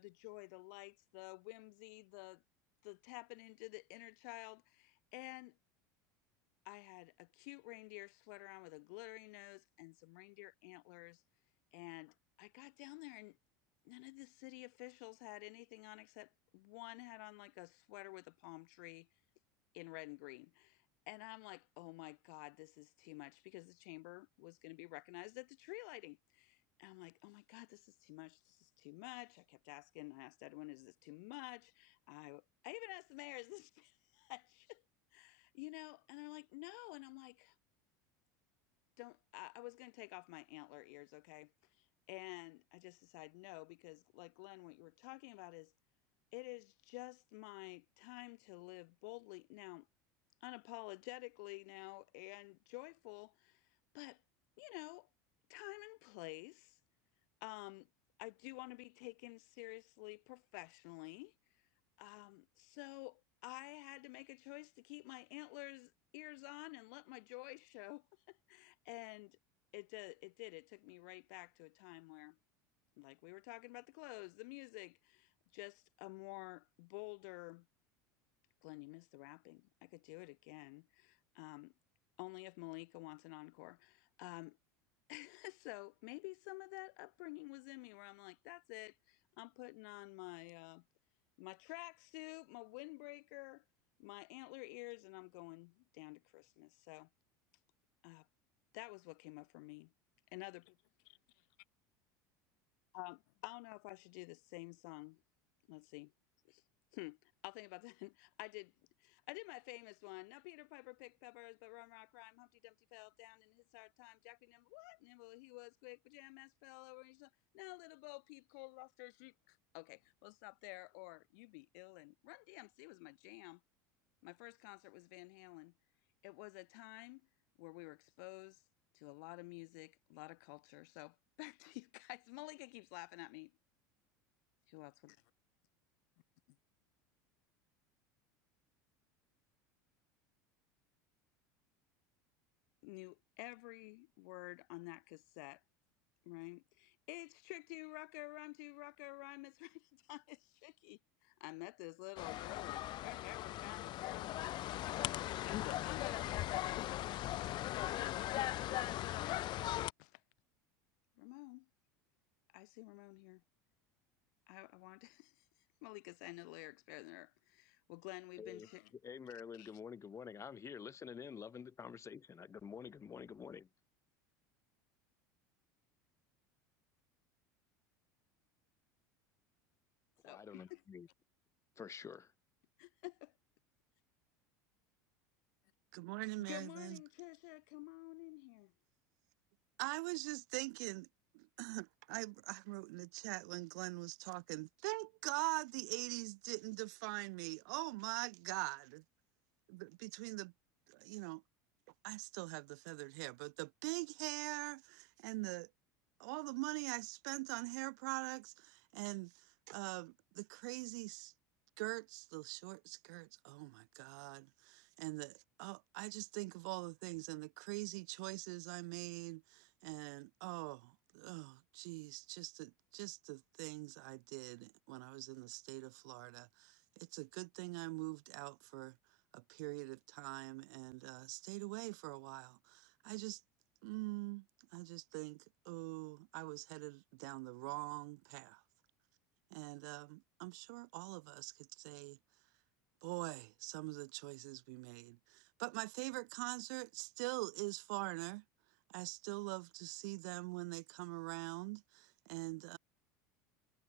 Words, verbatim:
the joy, the lights, the whimsy, the the tapping into the inner child. And I had a cute reindeer sweater on with a glittery nose and some reindeer antlers. And I got down there and none of the city officials had anything on except one had on like a sweater with a palm tree in red and green. And I'm like, oh my God, this is too much, because the chamber was going to be recognized at the tree lighting. And I'm like, oh my God, this is too much. This is too much. I kept asking. I asked Edwin, is this too much? I, I even asked the mayor, is this too much? You know, and they're like, no. And I'm like, don't, I, I was going to take off my antler ears, okay? And I just decided no, because like Glenn, what you were talking about is, it is just my time to live boldly now, unapologetically now, and joyful, but, you know, time and place. Um, I do want to be taken seriously professionally. Um, so I had to make a choice to keep my antlers ears on and let my joy show. And it did, it did. It took me right back to a time where, like we were talking about the clothes, the music, just a more bolder, Glenn, you missed the rapping. I could do it again. Um, only if Malika wants an encore. Um, so maybe some of that upbringing was in me where I'm like, that's it. I'm putting on my, uh, my tracksuit, my windbreaker, my antler ears, and I'm going down to Christmas. So, uh, that was what came up for me. And other people, um, I don't know if I should do the same song. Let's see. Hmm. I'll think about that. I did I did my famous one. Now Peter Piper picked peppers, but Rum Rock rhyme. Humpty Dumpty fell down in his hard time. Jack be nimble, what? Nimble, he was quick, but Jam Master fell over and he saw. Now little Bo Peep cold lost her sheep. Okay, we'll stop there, or you be ill. And Run D M C was my jam. My first concert was Van Halen. It was a time where we were exposed to a lot of music, a lot of culture. So back to you guys. Malika keeps laughing at me. Who else would? Knew every word on that cassette, right? It's trick to rucker, rhyme to rucker, rhyme it's right on time, it's tricky. I met this little girl. Her hair was round and curly. Ramon. I see Ramon here. I, I want Malika saying the lyrics better than her. Well, Glenn, we've been... Hey, hey, Marilyn, good morning, good morning. I'm here listening in, loving the conversation. Good morning, good morning, good morning. So. I don't know for sure. Good morning, Marilyn. Good morning, Trisha. Come on in here. I was just thinking... I, I wrote in the chat when Glenn was talking, thank God the eighties didn't define me. Oh my God. B- Between the, you know, I still have the feathered hair, but the big hair and the all the money I spent on hair products and um, the crazy skirts, the short skirts. Oh my God. And the, oh, I just think of all the things and the crazy choices I made and, oh, Oh, geez, just the, just the things I did when I was in the state of Florida. It's a good thing I moved out for a period of time and uh, stayed away for a while. I just, mm, I just think, oh, I was headed down the wrong path. And um, I'm sure all of us could say, boy, some of the choices we made. But my favorite concert still is Foreigner. I still love to see them when they come around. And uh,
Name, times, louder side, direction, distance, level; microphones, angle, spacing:
voice 1, 0.0-2.4 2.8-5.6 6.6-11.2 11.7-13.4 13.8-19.1 19.7-34.8 35.1-37.5 39.0-41.5 41.8-45.7 46.3-49.9 50.4-53.6 53.9-54.2 54.6-55.1 55.5-56.8 57.4-57.9 58.2-61.3 62.0-69.4 69.7-72.4 73.0-77.7 78.6-81.7 82.2-84.6 85.1-90.8 91.4-93.6 94.0-97.1 98.0-98.3 98.7-99.9 100.3-100.7 102.9-105.2 105.7-106.1 106.5-106.6 106.9-108.7 109.0-123.6 124.2-125.7 126.2-127.2 127.6-128.6 128.9-133.5 134.7-135.2 142.8-145.6 146.3-154.4 154.7-155.0 155.4-157.6 157.9-159.5 160.0-160.2 161.2-161.7 162.5-163.4 164.5-165.4 165.8-168.9 169.5-169.7 180.2-180.8 182.8-183.3 186.5-188.7, left 28 dB, 70° left, 2.5 m, -51 dB
sound 1, 152.2-159.9, left 15 dB, 50° left, 0.9 m, -39 dB
voice 2, 169.0-173.7 180.2-181.1 181.8-182.3, left 7 dB, 30° left, 2.1 m, -49 dB
voice 3, 185.9-187.0 189.8-191.1 191.3-199.0 199.7-200.5 200.9-201.4 202.0-205.7 206.2-211.3 211.8-229.0 229.3-233.4 233.8-234.5 234.7-238.6 239.5-242.2 243.0-248.4 248.9-252.8, right 25 dB, 70° right, 2.5 m, -44 dB
hypercardioid pair, 90°, 10 cm